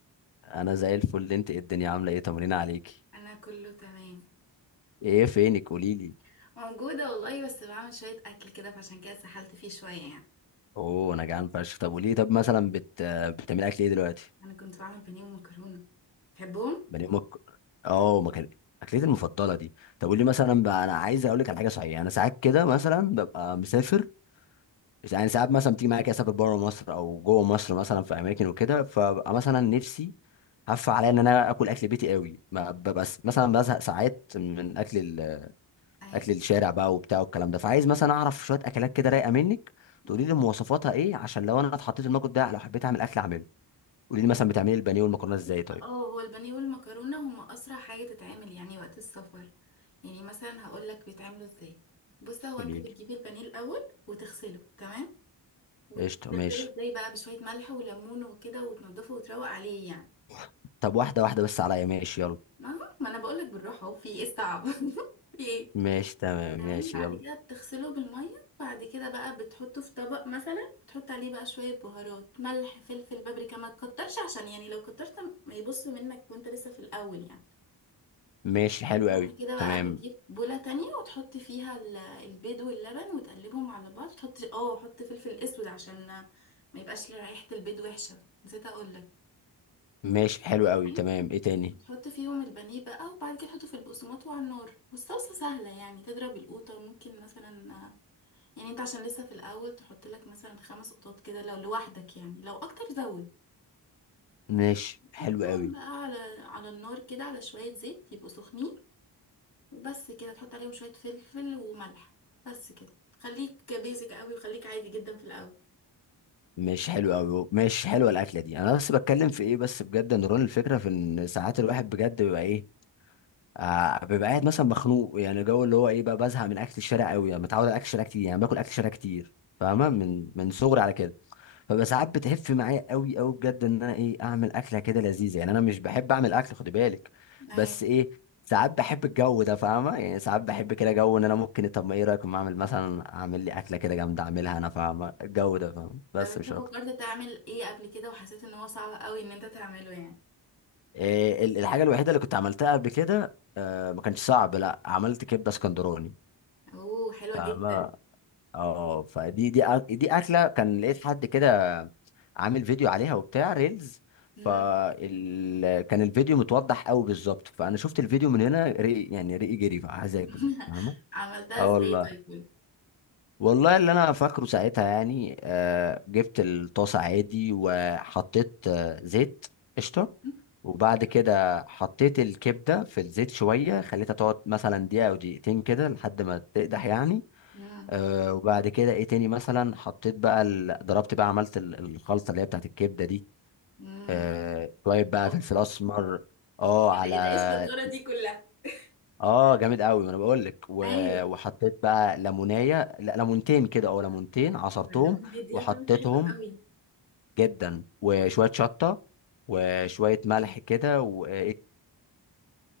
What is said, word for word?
انا زي الفل. انت ايه الدنيا عامله ايه؟ طمنين عليكي. انا كله تمام. ايه فينك؟ قوليلي. موجوده والله، بس بعمل شويه اكل كده فعشان كده سحلت فيه شويه يعني. اوه انا جعان فشخ. طب قولي، طب مثلا بت... بتعملي اكل ايه دلوقتي؟ انا كنت بعمل بانيه ومكرونه. تحبهم؟ بني مك اه ما كان اكلتي المفضله دي. طب قولي مثلا بقى، انا عايز اقول لك على حاجه صحيحه. انا ساعات كده مثلا ببقى مسافر، يعني ساعات مثلا بتيجي معايا كده اسافر بره مصر او جوه مصر مثلا في اماكن وكده، فببقى مثلا نفسي هفة عليا ان انا اكل اكل بيتي قوي. ما ببقى س- مثلا بزهق ساعات من اكل ايوه. اكل الشارع بقى وبتاع والكلام ده. فعايز مثلا اعرف شويه اكلات كده رايقه منك، تقولي لي مواصفاتها ايه، عشان لو انا اتحطيت الموقف ده، لو حبيت اعمل اكل اعمله. قولي لي مثلا بتعملي البانيه والمكرونه ازاي طيب؟ اه، هو البانيه والمكرونه هما اسرع حاجه تتعمل يعني وقت السفر. يعني مثلا هقول لك بيتعملوا ازاي. بص، هو انت قولي لي. بتجيبي البانيه الاول وتغسله تمام. قشطه وتغسله ماشي. ازاي بقى؟ بشويه ملح وليمون وكده، وتنضفه وتروق عليه يعني. طب واحده واحده بس عليا، ماشي يلا. ما ما انا بقول لك بالراحه اهو، في ايه صعب؟ في ايه؟ ماشي تمام تمام، ماشي بعد يلا. كده بتغسله بالمية. بعد كده بقى بتحطه في طبق مثلا، تحط عليه بقى شوية بهارات، ملح، فلفل، بابريكا. ما تكترش عشان يعني لو كترت ما يبص منك وانت لسه في الأول يعني. ماشي حلو بعد قوي كده بقى تمام. بتجيب بولة تانية وتحط فيها ال- البيض واللبن وتقلبهم على بعض. تحط اه حط فلفل اسود عشان ما يبقاش ريحة البيض وحشة. نسيت اقولك. ماشي حلو قوي تمام. تمام، ايه تاني؟ تحط فيهم البانيه بقى، وبعد كده تحطه في البقسماط وعلى النار. والصلصة سهلة يعني، تضرب القوطة وممكن مثلا، يعني انت عشان لسه في الاول تحط لك مثلا خمس قطات كده لو لوحدك، يعني لو اكتر زود. ماشي حلو تحطهم قوي. بقى على على النار كده على شوية زيت يبقوا سخنين. وبس كده، تحط عليهم شوية فلفل وملح. بس كده. خليك بيزك قوي وخليك عادي جدا في الاول. مش حلو قوي، مش حلوه الاكله دي. انا بس بتكلم في ايه، بس بجد يا نوران، الفكره في ان ساعات الواحد بجد بيبقى ايه، آه ببقى قاعد مثلا مخنوق، يعني جو اللي هو ايه بقى، بزهق من اكل الشارع قوي. يعني متعود على اكل الشارع كتير، يعني باكل اكل الشارع كتير، فاهمه، من من صغري على كده. فبقى ساعات بتهف معايا قوي قوي بجد ان انا ايه، اعمل اكله كده لذيذه. يعني انا مش بحب اعمل اكل، خدي بالك، ايوه. بس ايه، ساعات بحب الجو ده، فاهمه. يعني ساعات بحب كده جو ان انا ممكن، طب ما ايه رايك ما اعمل مثلا، اعمل لي اكله كده جامده اعملها انا، فاهمه الجو ده، فاهم، طب بس انت مش اكتر. فكرت تعمل ايه قبل كده وحسيت ان هو صعب قوي ان انت تعمله يعني؟ إيه ال- الحاجه الوحيده اللي كنت عملتها قبل كده، آه ما كانش صعب، لا، عملت كبده اسكندراني. اوه، حلوة جدا. فاهمة. اه فدي دي أ- دي اكله، كان لقيت حد كده عامل فيديو عليها وبتاع ريلز. امم. فال... كان الفيديو متوضح قوي بالظبط، فانا شفت الفيديو من هنا رقي، يعني رقي جري، فعايز اكل، فاهمة. عملتها اه ازاي والله. طيب؟ والله اللي انا فاكره ساعتها يعني، آه جبت الطاسه عادي وحطيت آه زيت. قشطه. وبعد كده حطيت الكبده في الزيت شويه، خليتها تقعد مثلا دقيقه او دقيقتين كده لحد ما تقدح يعني. امم. آه وبعد كده ايه تاني، مثلا حطيت بقى ال... ضربت بقى، عملت ال- الخلطه اللي هي بتاعت الكبده دي. امم. آه شويه بقى فلفل اسمر. اه ايه ده؟ على. ايه ده؟ ايه الشطارة دي كلها؟ اه جامد قوي، ما انا بقول لك و... ايوه. وحطيت بقى ليمونيه، لا ليمونتين كده، او ليمونتين عصرتهم الليمون دي هتعمل حلوة وحطيتهم. قوي. جدا. وشويه شطه وشويه ملح كده وايه.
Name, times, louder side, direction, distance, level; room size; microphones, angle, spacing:
voice 1, 0.5-2.9 5.0-6.1 10.8-14.3 16.9-17.2 17.8-18.5 18.9-19.7 20.0-24.1 25.0-30.1 30.7-35.5 36.1-39.6 40.1-43.4 44.1-45.8 52.6-52.8 56.0-56.6 60.3-60.5 60.8-62.4 65.7-67.2 78.4-79.3 79.6-80.0 90.0-91.7 104.5-105.7 116.6-122.6 123.6-129.2 129.6-131.1 131.4-137.0 137.5-138.1 138.5-146.6 150.9-153.3 153.6-156.1 157.3-157.9 158.5-161.9 162.4-163.9 164.5-170.3 170.7-170.9 171.6-172.1 173.4-179.3 179.8-180.1 180.6-187.2 187.9-193.2 194.1-196.2 196.6-197.7 199.2-201.4 201.6-205.2 205.5-206.3 207.4-209.0 209.5-211.5, left 10 dB, 85° left, 0.6 m, -26 dB
voice 2, 3.1-4.3 6.2-10.2 14.4-15.8 16.4-16.8 29.3-29.4 36.0-36.3 40.0-40.3 45.5-45.6 45.8-49.5 50.0-51.8 52.2-55.1 55.9-56.1 56.3-60.1 62.6-65.1 65.3-65.7 66.6-77.4 79.1-89.0 90.8-91.3 91.9-97.9 98.6-103.3 105.2-108.8 109.7-112.1 112.4-112.9 113.2-115.5 129.7-130.0 137.4-137.8 146.2-150.1 156.7-157.9 164.4-164.6 170.3-172.4 180.2-180.3 187.5-187.9 193.8-194.3 195.2-195.6 196.9-198.9 200.8-201.3 204.8-206.6 208.1-208.3, left 1 dB, 60° left, 3.8 m, -39 dB
10.5 x 4.9 x 2.5 m
wide cardioid pair, 155°, 43 cm